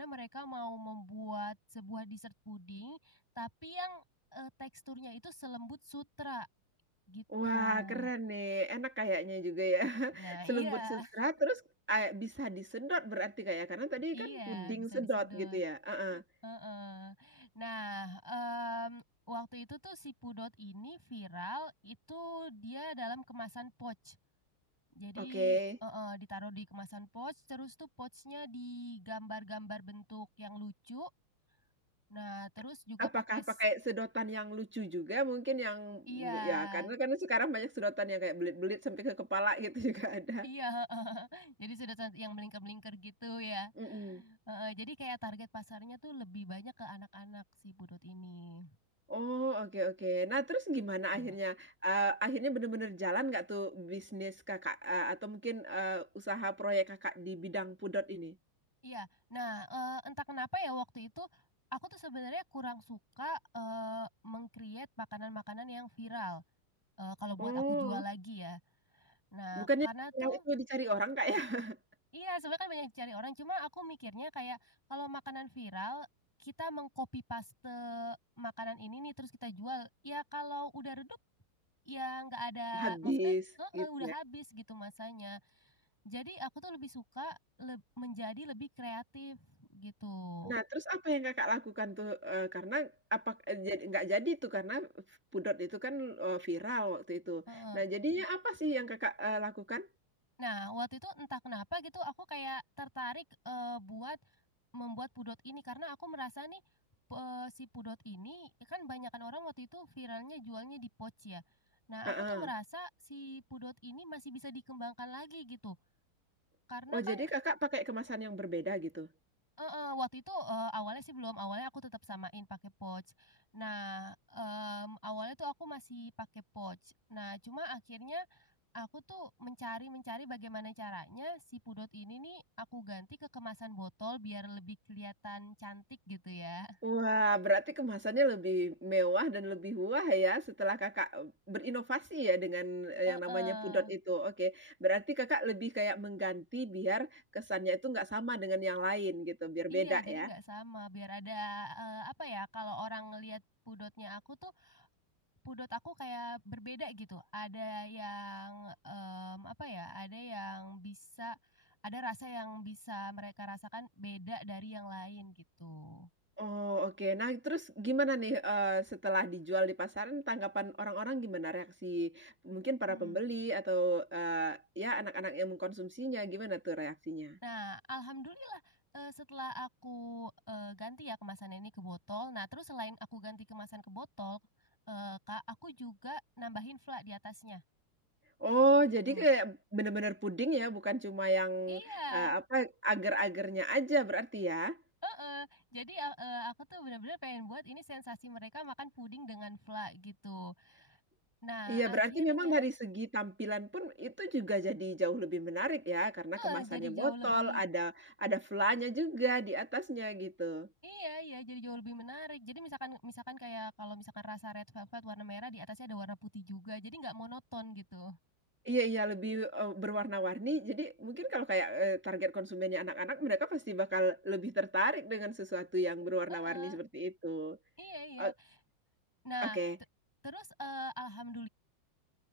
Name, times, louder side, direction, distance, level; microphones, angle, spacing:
voice 1, 0.0-4.0 4.3-6.5 7.1-8.1 10.1-11.1 14.1-15.6 16.1-24.2 24.9-31.1 32.1-33.4 36.1-36.9 40.4-48.7 51.1-51.4 58.8-61.3 61.7-66.4 67.0-68.6 69.0-70.4 72.1-76.1 76.4-81.2 81.9-83.3 83.6-85.4 86.0-90.5 97.5-97.8 100.4-104.2 104.7-106.6 107.1-111.4 111.9-115.8 116.7-117.2 119.6-128.4 128.7-136.8 143.1-143.9 149.7-154.9 155.4-166.1 172.9-173.2 177.4-184.4 184.9-187.6 189.1-189.2 191.7-192.4 195.0-201.0 201.4-202.6 206.4-207.6 210.8-218.2 226.3-226.8 227.8-228.3 229.2-229.6 230.2-231.5, equal, 10° left, 6.0 m, -43 dB
voice 2, 7.3-11.6 11.9-16.2 25.2-25.8 33.0-40.5 43.8-44.2 49.1-58.4 67.4-68.0 69.6-69.9 70.1-71.8 82.8-83.4 83.7-84.1 90.4-94.9 95.3-99.9 112.0-112.5 116.9-119.1 136.8-150.3 166.4-177.4 188.4-191.8 192.1-194.8 201.7-210.7 218.6-227.6 228.2-228.3 229.4-229.8, right 1 dB, 5° right, 1.2 m, -33 dB
omnidirectional pair, 2.4 m